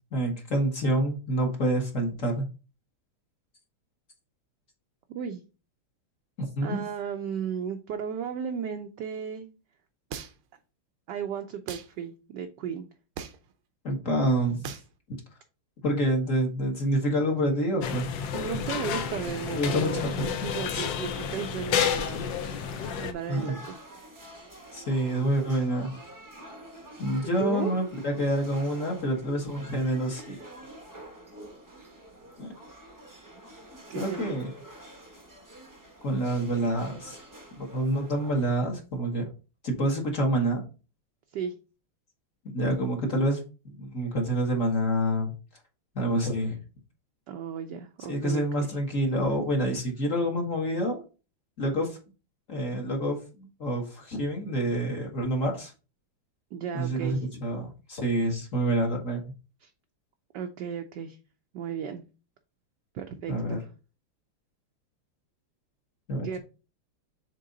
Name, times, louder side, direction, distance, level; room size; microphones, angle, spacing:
voice 1, 0.1-2.4 6.6-6.8 13.8-14.8 15.8-18.1 19.6-20.3 20.7-20.8 23.3-23.6 24.7-26.0 27.0-30.4 32.4-32.5 33.9-34.5 36.0-37.2 37.6-39.2 39.6-40.6 42.5-45.3 45.9-46.6 48.1-51.0 51.6-52.0 52.5-55.7 56.7-59.2 63.3-63.6 66.1-66.4, right 1 dB, 40° left, 1.5 m, -27 dB
voice 2, 6.6-9.5 11.1-12.9 18.3-22.3 23.0-23.8 27.4-27.7 33.9-34.4 41.3-41.5 47.3-48.4 56.5-57.3 59.6-59.7 60.3-61.2 61.5-62.0 62.9-63.6 66.2-66.4, right 7 dB, 70° right, 1.1 m, -35 dB
sound 1, 10.1-10.6 11.7-11.9 13.2-13.5 14.6-14.9, right 8 dB, 85° right, 1.7 m, -39 dB
sound 2, 17.8-23.1, left 7 dB, 70° left, 1.3 m, -30 dB
sound 3, 18.9-38.6, right 1 dB, 20° right, 0.5 m, -47 dB
6.5 x 3.8 x 3.9 m
omnidirectional pair, 2.3 m